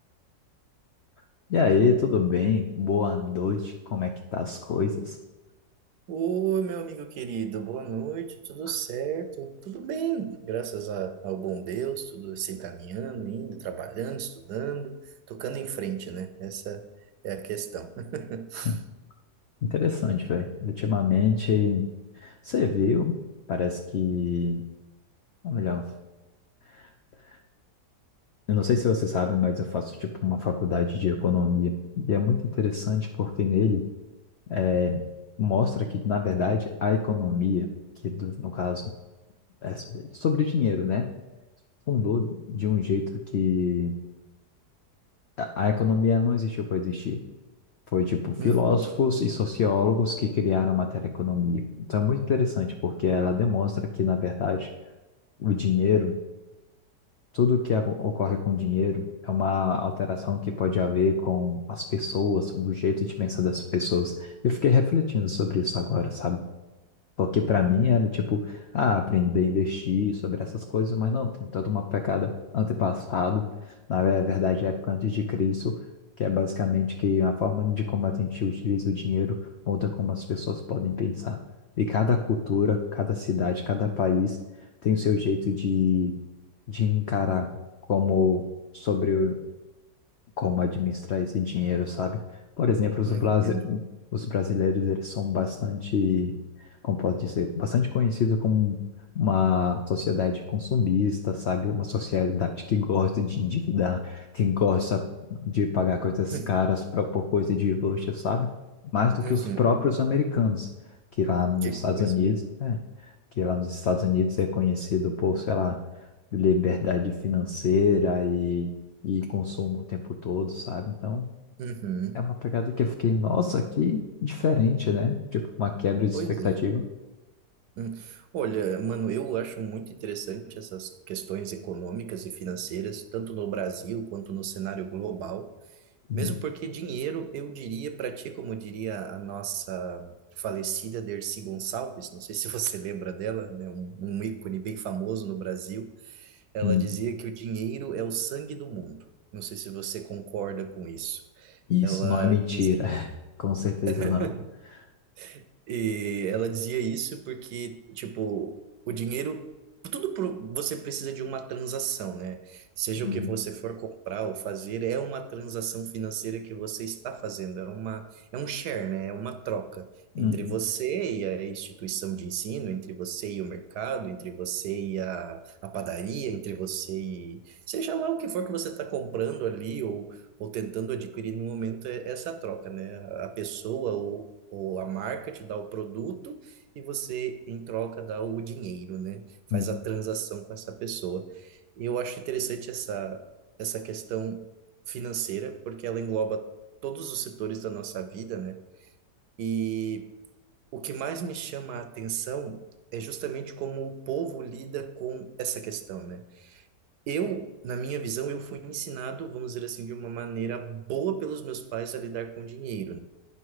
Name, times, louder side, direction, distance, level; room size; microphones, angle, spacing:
voice 1, 1.5-5.2 18.7-18.8 19.6-21.9 22.2-23.2 23.5-24.6 25.4-25.9 26.7-26.9 27.3-27.4 28.5-33.8 34.5-35.0 35.4-37.7 38.0-38.9 39.6-41.1 41.9-44.0 45.4-47.2 47.9-51.6 51.9-54.7 55.4-56.2 57.3-66.4 67.2-75.8 76.2-79.4 79.7-81.4 81.8-84.4 84.8-86.2 86.7-87.5 87.9-89.4 90.4-92.2 92.6-93.8 94.1-96.4 96.8-98.8 99.1-108.5 108.9-110.7 111.2-115.8 116.3-118.7 119.0-121.3 122.1-126.8 136.1-136.4 146.6-146.9 151.7-153.1 153.4-154.3 163.0-163.3 170.1-170.5 189.5-189.6, left 6 dB, 75° left, 0.6 m, -25 dB
voice 2, 6.1-16.9 17.2-18.8 48.4-48.9 93.0-93.7 106.3-106.5 109.2-109.8 111.6-112.2 121.6-122.2 126.1-126.6 127.8-135.5 136.1-149.1 149.3-152.7 153.9-154.5 155.2-158.6 158.9-159.5 159.8-169.9 170.2-193.2 193.6-194.5 194.9-196.5 196.8-198.6 199.4-200.1 200.7-202.6 202.9-206.7 207.1-213.0, right 8 dB, 75° right, 1.2 m, -33 dB
9.9 x 5.7 x 4.7 m
omnidirectional pair, 1.8 m